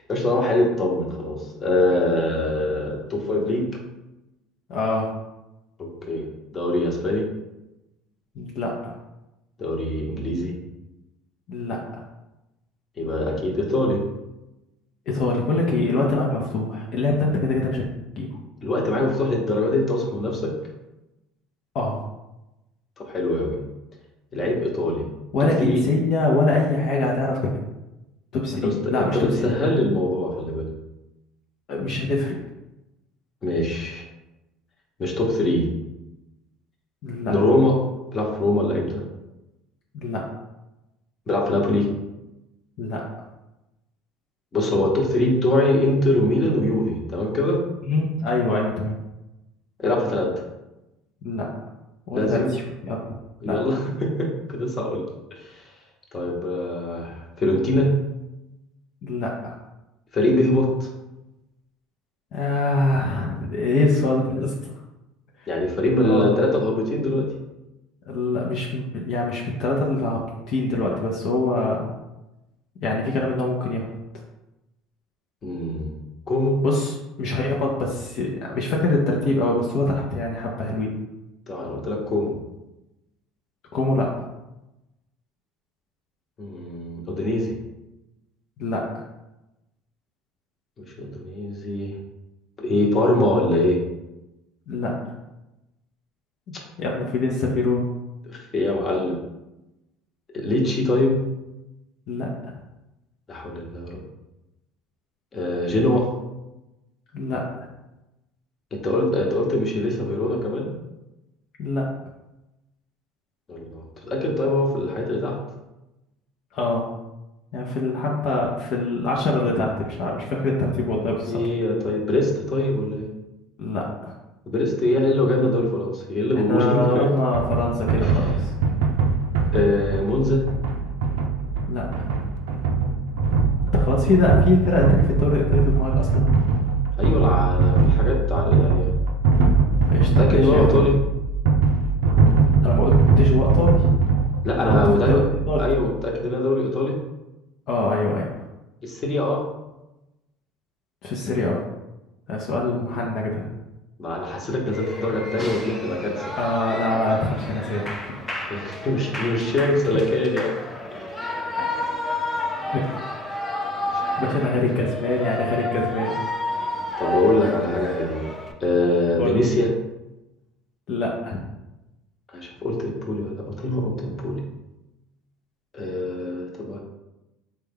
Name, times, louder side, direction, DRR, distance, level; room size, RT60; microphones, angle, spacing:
voice 1, 0.1-3.7 5.8-6.3 6.5-7.2 9.6-10.5 13.0-14.0 18.6-20.5 23.0-23.6 24.3-25.0 25.4-25.8 28.6-30.7 33.4-34.0 35.0-35.7 37.3-37.7 38.1-39.0 41.3-41.9 44.5-47.6 49.8-50.3 52.1-52.5 53.4-55.0 55.4-55.5 56.1-57.9 60.1-60.9 65.5-67.3 75.4-75.9 76.3-76.6 81.5-82.3 86.4-87.5 90.8-91.9 92.6-93.8 98.3-99.2 100.3-101.2 103.3-104.0 105.3-106.1 108.7-110.7 113.5-115.4 120.9-123.1 124.5-127.1 128.0-128.1 129.5-130.5 137.0-138.9 140.2-141.0 144.4-145.1 145.6-146.9 148.8-149.4 152.6-153.0 154.0-156.2 158.5-160.5 160.9-161.3 163.9-164.8 167.0-168.3 168.6-169.7 172.3-174.4 175.7-176.8, left 1 dB, 35° left, -1 dB, 0.9 m, -23 dB
voice 2, 4.7-5.1 8.4-8.9 11.5-11.8 15.1-17.9 18.2-18.3 21.7-22.0 25.3-27.4 28.3-29.5 31.7-32.4 37.0-37.3 39.9-40.2 42.8-43.0 47.8-49.0 51.2-51.5 52.1-53.0 53.4-53.6 59.0-59.5 62.3-64.7 65.4-65.5 66.0-66.3 68.0-71.9 72.8-73.9 76.6-80.9 83.7-84.1 88.6-89.0 94.7-95.0 96.8-97.9 102.1-102.6 107.1-107.5 111.6-111.8 116.5-116.9 117.5-121.4 123.6-124.1 126.5-128.5 131.7-132.1 133.7-136.3 139.9-140.7 142.6-143.8 144.6-145.6 147.7-148.3 151.0-151.6 152.3-153.5 156.4-158.1 162.7-162.9 164.2-166.2 169.2-169.3 170.9-171.4, left 2 dB, 60° left, -1 dB, 0.5 m, -24 dB
sound 1, 127.3-145.7, right 4 dB, 85° right, 0.4 m, -20 dB
Shout / Cheering, 154.7-168.5, left 2 dB, 15° left, 0.5 m, -30 dB
3.3 x 2.2 x 3.4 m, 0.95 s
supercardioid pair, 90°, 0 cm